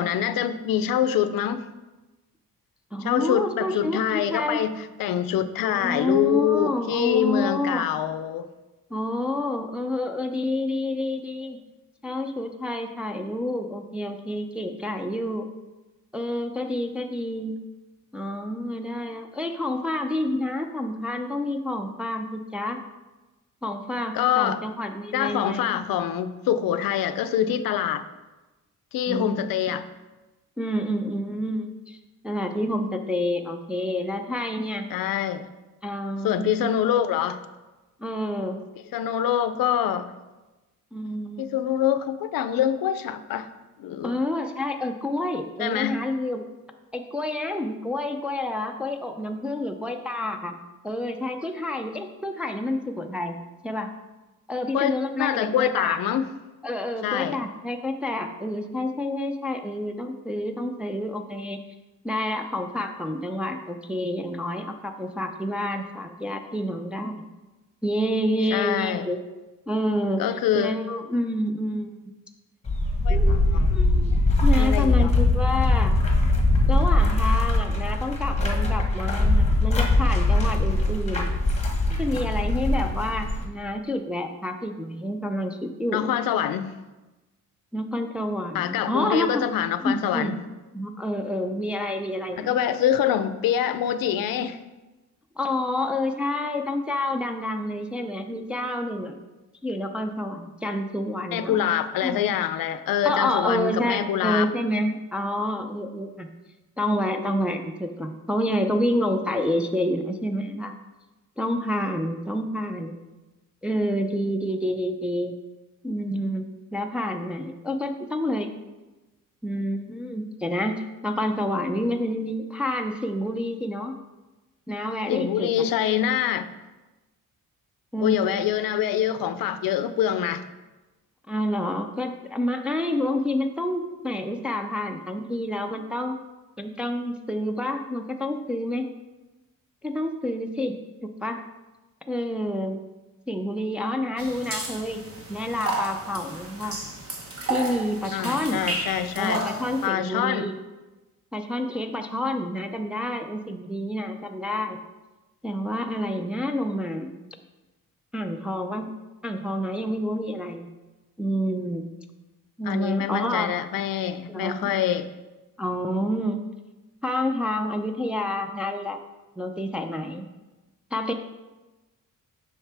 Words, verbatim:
นั้นน่าจะมีเช่าชุดมั้งเช่าชุดแบบชุดไทยก็ไปแต่งชุดถ่ายรูปที่เมืองเก่าโอ้เออเออดีดีดีดีเช่าชุดไทยถ่ายรูปโอเคโอเคเก๋ไก่อยู่เออก็ดีก็ดีอ๋อได้อะเอ้ยของฝากพี่นะสำคัญต้องมีของฝากสิจ๊ะของฝากก็ต่างจังหวัดมีอะไรถ้าของฝากของสุโขทัยอ่ะก็ซื้อที่ตลาดที่โฮมสเตย์อ่ะอืมอืมอืมตลาดที่โฮมสเตย์โอเคแล้วไทยเนี่ยได้อ่าส่วนพิษณุโลกเหรอเออพิษณุโลกก็อืมพิษณุโลกเขาก็ดังเรื่องกล้วยฉาบปะเออใช่เออกล้วยได้ไหมหาลืมไอ้กล้วยนะกล้วยกล้วยอะไรวะกล้วยอบน้ำผึ้งหรือกล้วยตากอ่ะเออใช่กล้วยไข่เอ๊ะกล้วยไข่นี่มันสุโขทัยใช่ป่ะเออพิษณุโลกน่าจะกล้วยตากมั้งเออเออกล้วยตากใช่กล้วยตากเออใช่ใช่ใช่ใช่เออต้องซื้อต้องซื้อโอเคได้ละของฝากของจังหวัดโอเคอย่างน้อยเอากลับไปฝากที่บ้านฝากญาติพี่น้องได้เย่ใช่เออก็คืออืมอืมกล้วยตากนะกำลังคิดว่าระหว่างทางอ่ะนะต้องกลับวนกลับมามันจะผ่านจังหวัดอื่นๆจะมีอะไรให้แบบว่านะจุดแวะพักอีกไหมกำลังคิดอยู่นครสวรรค์นครสวรรค์ขากลับกรุงเทพก็จะผ่านนครสวรรค์เออเออมีอะไรมีอะไรแล้วก็แวะซื้อขนมเปี๊ยะโมจิไงอ๋อเออใช่ต้องเจ้าดังๆเลยใช่ไหมมีเจ้าหนึ่งอ่ะที่อยู่นครสวรรค์จันทร์สุวรรณแม่กุหลาบอะไรสักอย่างแหละเออจันทร์สุวรรณกับแม่กุหลาบใช่ไหมอ๋อเออเอออ่ะต้องแวะต้องแวะจุดก่อนเพราะยังไงต้องวิ่งลงสายเอเชียอยู่แล้วใช่ไหมล่ะต้องผ่านต้องผ่านเออดีดีดีดีดีอืมแล้วผ่านไหนเออก็ต้องเลยอืมเดี๋ยวนะนครสวรรค์วิ่งมาถึงนี้ผ่านสิงห์บุรีสิเนาะนะแวะสิงห์บุรีชัยนาทโอ้ยอย่าแวะเยอะนะแวะเยอะของฝากเยอะก็เปลืองนะอ้าวเหรอก็มาไอ้บางทีมันต้องแหมอุตส่าห์ผ่านทั้งทีแล้วมันต้องมันต้องซื้อป่ะมันก็ต้องซื้อไหมก็ต้องซื้อสิถูกป่ะเออสิงห์บุรีอ๋อนะรู้นะเคยแม่ลาปลาเผาค่ะที่มีปลาช่อนใช่ใช่ใช่ปลาช่อนปลาช่อนปลาช่อนเค้กปลาช่อนนะจำได้เป็นสิ่งนี้นะจำได้แต่ว่าอะไรนะลงมาอ่างทองว่าอ่างทองนะยังไม่รู้มีอะไรอืมอันนี้ไม่มั่นใจนะไม่ไม่ค่อยอ๋อข้างทางอยุธยานั่นแหละโรตีสายไหมถ้าเป็น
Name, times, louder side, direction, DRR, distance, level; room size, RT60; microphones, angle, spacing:
voice 1, 0.0-1.7 3.0-8.5 24.1-24.6 25.1-28.1 28.9-29.9 34.9-35.4 36.2-37.4 38.9-40.1 41.4-43.5 43.8-44.1 45.6-46.0 54.7-56.3 57.0-57.4 68.5-69.1 70.2-70.7 73.0-73.7 74.6-75.1 85.9-86.7 88.5-90.4 92.4-94.6 101.3-104.5 125.1-126.5 128.0-130.5 148.1-149.4 149.8-150.5 162.7-165.1, left 10 dB, 75° left, 12 dB, 0.5 m, -25 dB
voice 2, 2.9-4.6 5.6-7.9 8.9-11.6 12.0-15.5 16.1-17.5 18.1-22.8 23.6-25.8 29.1-29.5 30.6-32.0 32.2-34.9 35.8-36.8 38.0-38.6 40.9-41.6 44.0-46.5 46.9-50.6 50.8-53.4 53.6-53.9 54.5-56.0 56.6-61.6 62.0-67.3 67.8-69.2 69.7-70.2 70.5-72.1 73.1-74.1 74.4-76.0 76.7-81.3 82.0-86.1 87.7-89.4 89.8-90.4 90.7-92.5 95.4-99.2 99.6-101.7 102.0-102.3 103.0-106.3 106.8-110.8 111.4-113.0 113.6-115.3 115.8-116.5 116.7-118.5 119.4-124.0 124.7-125.7 127.9-128.3 131.3-136.2 136.6-138.9 139.8-140.8 141.0-141.4 142.1-142.8 143.3-145.0 145.3-146.8 147.5-148.7 149.2-150.5 151.3-154.8 155.4-157.1 158.1-158.9 159.2-160.7 161.2-161.9 162.6-163.5 164.3-164.7 165.6-166.4 167.0-169.0 169.4-170.3 170.9-171.1, left 1 dB, 5° right, 3 dB, 0.3 m, -28 dB
Wooden Chain bridge, 72.7-83.5, left 2 dB, 20° left, 1.0 m, -21 dB
sound 1, 144.2-149.9, right 2 dB, 40° right, 1.2 m, -32 dB
7.1 x 5.8 x 3.4 m, 1.1 s
cardioid pair, 145°, 35 cm